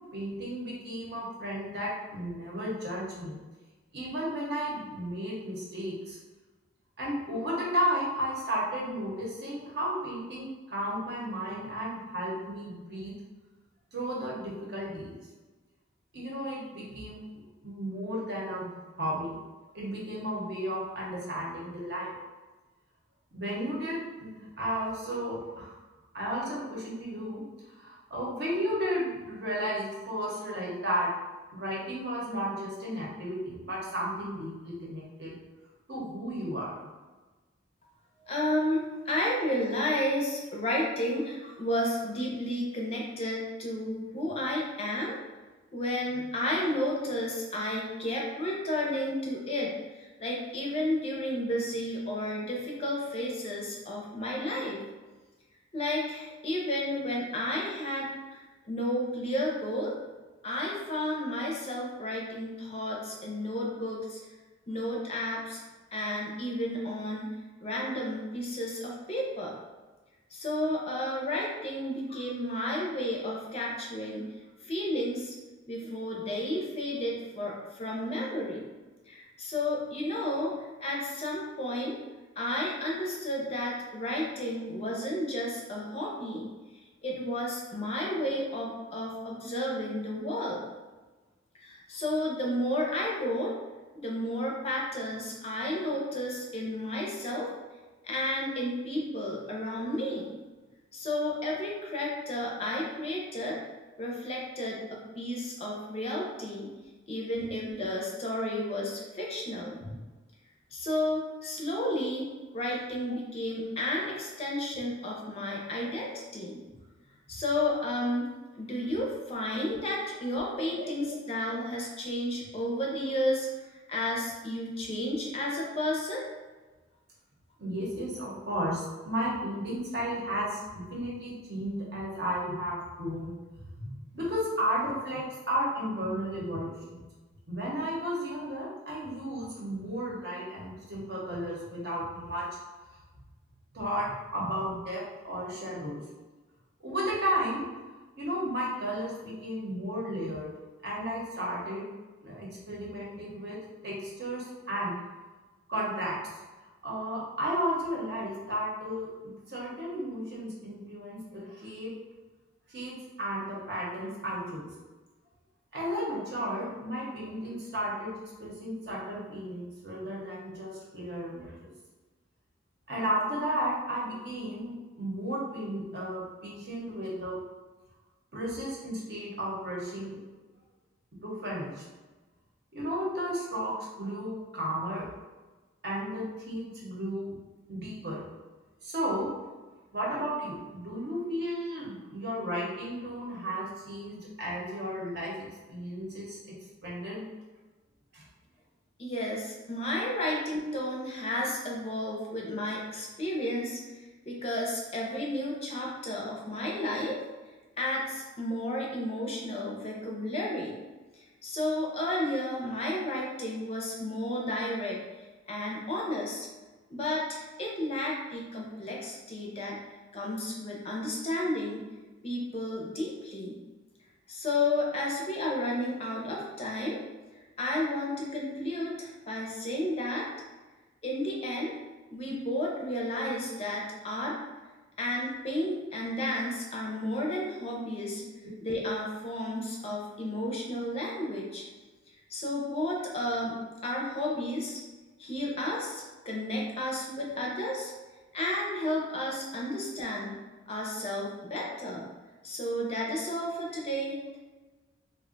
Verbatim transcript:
Painting became a friend that never judged me, even when I made mistakes. And over the time, I started noticing how painting calmed my mind and helped me breathe through the difficult days. You know, it became more than a hobby, it became a way of understanding the life. When you did, uh, so I also have a question for you. Uh, when you did realize, first realize that writing was not just an activity, but something deeply connected to who you are? Um, I realized writing was deeply connected to who I am when I noticed I kept returning to it, like even during busy or difficult phases of my life. Like even when I had no clear goal, I found myself writing thoughts in notebooks, note apps, and even on random pieces of paper. So, uh, writing became my way of capturing feelings before they faded for, from memory. So, you know, at some point, I understood that writing wasn't just a hobby, it was my way of, of observing the world. So, the more I wrote, the more patterns I noticed in myself and in people around me. So, every character I created reflected a piece of reality, even if the story was fictional. So, slowly, writing became an extension of my identity. So, um, do you find that your painting style has changed over the years as you change as a person? Yes, yes, of course. My painting style has definitely changed as I have grown because art reflects our internal evolutions. When I was younger, I used more bright and simple colors without much thought about depth or shadows. Over the time, you know, my colors became more layered and I started experimenting with textures and contracts. Uh, I also realized that uh, certain emotions influence the shape, shapes and the patterns I choose. As I matured, my painting started expressing subtle feelings rather than just clear images. And after that, I became more pain, uh, patient with the process instead of rushing to finish. You know, the strokes grew calmer and the themes grew deeper. So, what about you? Do you feel your writing tone has changed as your life experiences expanded? Yes, my writing tone has evolved with my experience because every new chapter of my life adds more emotional vocabulary. So earlier, my writing was more direct and honest, but it lacked the complexity that comes with understanding people deeply. So, as we are running out of time, I want to conclude by saying that in the end, we both realize that art and paint and dance are more than hobbies, they are forms of emotional language. So, both um, our hobbies heal us, connect us with others, and help us understand ourselves better. So, that is all for today.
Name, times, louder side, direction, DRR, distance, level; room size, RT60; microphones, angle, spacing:
voice 1, 0.1-3.3 3.9-6.2 7.0-13.1 13.9-15.1 16.1-17.3 17.6-18.7 19.0-19.3 19.7-22.1 23.3-25.7 26.1-27.4 27.8-31.1 31.5-35.3 35.9-36.7 109.8-109.9 120.7-120.9 127.6-137.0 137.5-142.4 143.7-146.0 146.8-147.7 148.2-150.5 150.8-151.9 152.2-153.6 153.8-155.0 155.7-156.2 156.8-161.9 162.7-164.7 165.7-168.1 168.4-171.7 172.9-177.4 178.3-180.2 181.2-181.8 182.7-185.1 185.8-187.4 187.7-188.2 188.8-189.3 189.9-195.3 195.7-196.4 196.8-197.2 198.1-198.2 253.7-253.8, equal, 60° right, -4 dB, 0.8 m, -33 dB
voice 2, 38.2-45.2 45.7-54.8 55.7-60.0 60.4-64.2 64.7-65.6 65.9-67.3 67.6-69.6 70.3-74.3 74.6-75.3 75.7-78.6 79.1-80.5 80.8-82.0 82.4-86.5 87.0-90.6 91.5-93.5 93.9-97.5 98.0-100.3 100.9-103.6 104.0-106.7 107.1-109.8 110.7-116.6 117.3-118.3 118.6-123.5 123.9-126.2 199.0-203.8 204.3-207.2 207.8-210.8 211.4-215.0 215.5-216.5 216.9-219.8 220.1-221.8 222.2-223.5 224.3-227.0 227.6-230.3 231.0-231.8 232.1-234.4 235.0-238.2 238.6-241.6 242.3-243.5 243.8-244.8 245.2-247.9 248.3-250.4 250.7-252.1 252.4-254.4, left 1 dB, 30° left, -2 dB, 0.5 m, -32 dB
2.4 x 2.2 x 3.8 m, 1.2 s
head